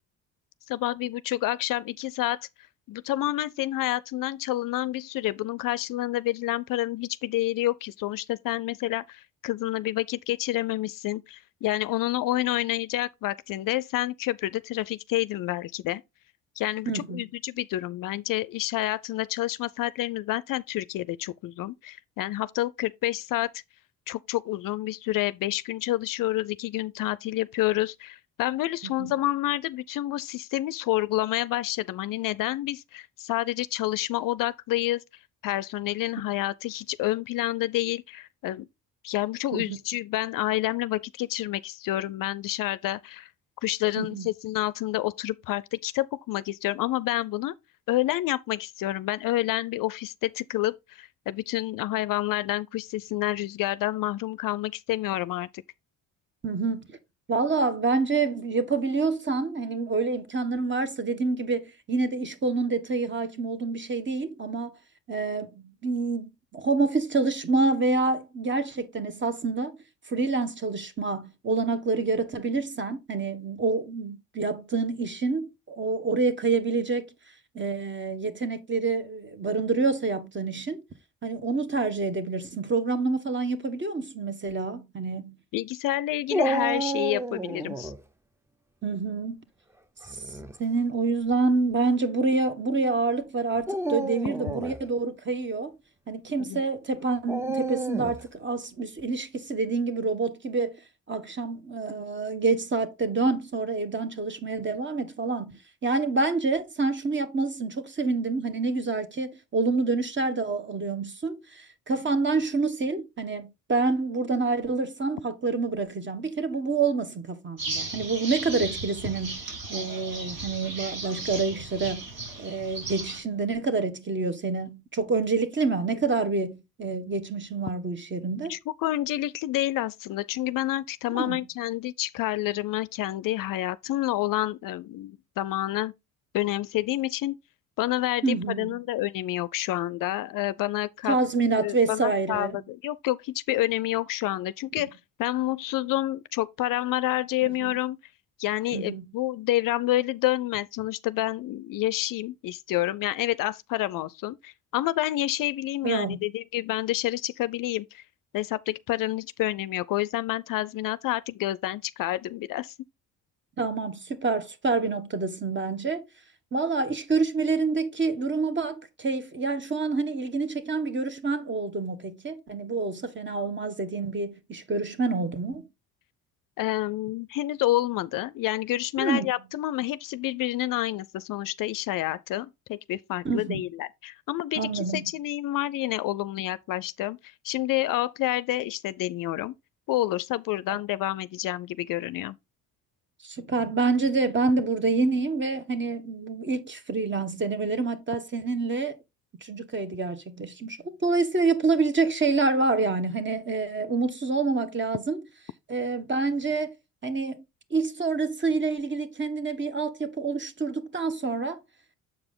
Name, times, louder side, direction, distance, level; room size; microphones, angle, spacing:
voice 1, 0.7-2.5 2.9-16.0 16.6-23.6 24.1-35.0 35.4-38.7 39.0-43.3 43.6-47.5 47.9-55.5 85.5-87.9 96.4-96.6 128.5-135.9 136.3-137.4 137.8-141.2 141.6-144.9 145.2-148.0 148.4-158.0 158.3-162.7 176.6-189.5 189.9-192.4, left 15 dB, 60° left, 0.4 m, -28 dB
voice 2, 16.9-17.3 28.8-29.1 39.5-39.8 44.0-44.3 56.4-56.8 57.3-64.7 65.1-69.8 70.1-77.1 77.5-80.8 81.2-85.4 88.8-89.4 90.6-95.7 96.1-100.8 101.1-105.5 105.8-122.1 122.4-128.5 131.1-131.4 138.2-138.8 141.0-142.6 147.6-147.8 148.7-149.1 155.8-156.2 163.6-166.1 166.5-175.7 179.0-179.3 183.2-183.6 184.5-185.1 190.7-190.8 193.2-199.0 199.4-205.2 205.7-206.7 207.0-207.4 207.7-211.6, right 4 dB, 30° right, 1.2 m, -27 dB
Dog, 86.3-88.0 90.0-90.5 91.3-91.4 93.6-94.8 97.3-98.3, right 2 dB, 5° right, 0.6 m, -30 dB
sound 1, 117.6-123.2, right 2 dB, 65° right, 4.7 m, -35 dB
7.4 x 4.8 x 3.7 m
supercardioid pair, 70°, 38 cm